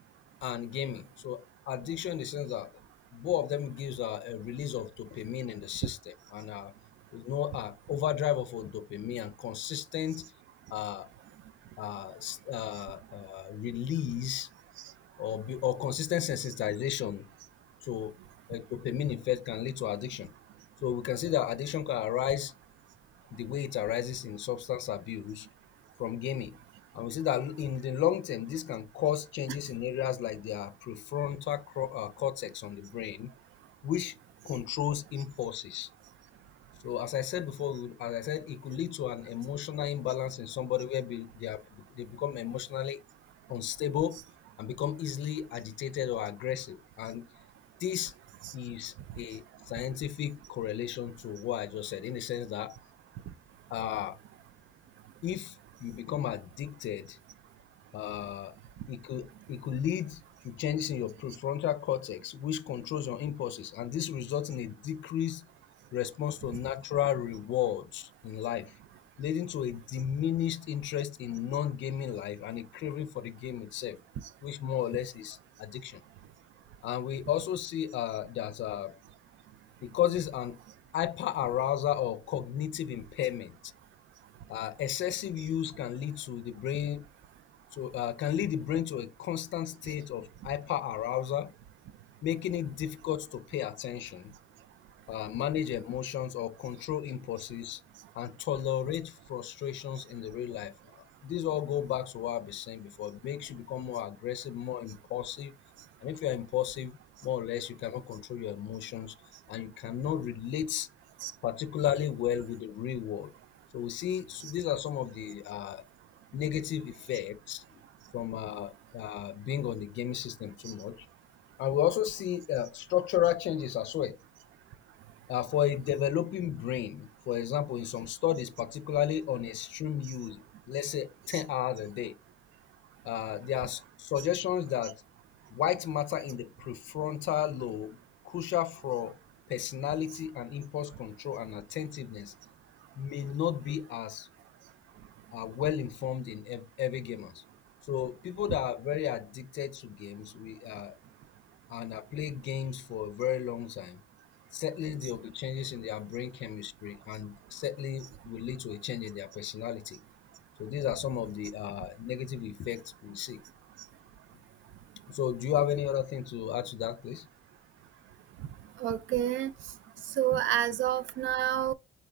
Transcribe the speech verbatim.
and gaming. So addiction in the sense that both of them gives uh, a release of dopamine in the system, and uh, you know uh, overdrive of uh, dopamine and consistent uh, uh, s- uh, uh, release or be, or consistent sensitization to a dopamine effect can lead to addiction. So we can see that addiction can arise the way it arises in substance abuse from gaming. And we see that in the long term, this can cause changes in areas like their prefrontal cro- uh, cortex on the brain, which controls impulses. So, as I said before, as I said, it could lead to an emotional imbalance in somebody where be, they, are, they become emotionally unstable and become easily agitated or aggressive. And this is a scientific correlation to what I just said, in the sense that uh, if you become addicted, uh, it could it could lead to changes in your prefrontal cortex, which controls your impulses, and this results in a decreased response to natural rewards in life, leading to a diminished interest in non-gaming life and a craving for the game itself, which more or less is addiction. And we also see uh, that uh, it causes an hyperarousal or cognitive impairment. Uh, excessive use can lead to the brain to uh, can lead the brain to a constant state of hyperarousal, making it difficult to pay attention, uh, manage emotions, or control impulses, and tolerate frustrations in the real life. These all go back to what I've been saying before. It makes you become more aggressive, more impulsive. And if you're impulsive, more or less, you cannot control your emotions and you cannot relate particularly well with the real world. So we see so these are some of the uh, negative effects from uh, uh, being on the gaming system too much. And we also see uh, structural changes as well. Uh, for a developing brain, for example, in some studies, particularly on extreme use, let's say ten hours a day, uh, there are s- suggestions that white matter in the prefrontal lobe, crucial for personality and impulse control and attentiveness, may not be as are well informed in ev- heavy gamers. So people that are very addicted to games, we uh, and uh, play games for a very long time, certainly there will be changes in their brain chemistry and certainly will lead to a change in their personality. So these are some of the uh, negative effects we see. So do you have any other thing to add to that, please? Okay, so as of now,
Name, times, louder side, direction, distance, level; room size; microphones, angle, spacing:
voice 1, 0.4-2.7 3.1-6.7 7.1-10.3 10.7-11.1 11.8-14.5 15.2-17.3 17.8-18.1 18.5-20.3 20.8-22.5 23.3-25.5 26.0-26.6 26.9-33.3 33.8-34.2 34.4-35.9 36.8-43.0 43.5-44.2 44.6-47.3 47.8-48.1 48.5-52.8 53.7-54.2 55.2-57.2 57.9-58.6 58.9-65.5 65.9-68.7 69.2-74.0 74.4-76.0 76.8-79.0 79.8-80.6 80.9-83.6 84.5-87.1 87.7-91.5 92.2-94.3 95.1-97.8 98.1-105.6 106.0-107.0 107.2-109.1 109.5-110.9 111.4-113.3 113.7-115.8 116.3-117.8 118.1-121.1 121.6-124.2 125.3-132.2 133.0-135.0 135.5-138.0 138.2-139.2 139.5-142.3 143.0-144.3 145.3-147.4 147.9-151.0 151.7-154.0 154.5-160.0 160.6-163.4 165.1-167.3 170.3-170.4, left 11 dB, 70° left, 0.5 m, -33 dB
voice 2, 168.8-169.5 170.2-171.7, right 12 dB, 75° right, 0.4 m, -28 dB
4.7 x 4.1 x 2.2 m
cardioid pair, 90°, 20 cm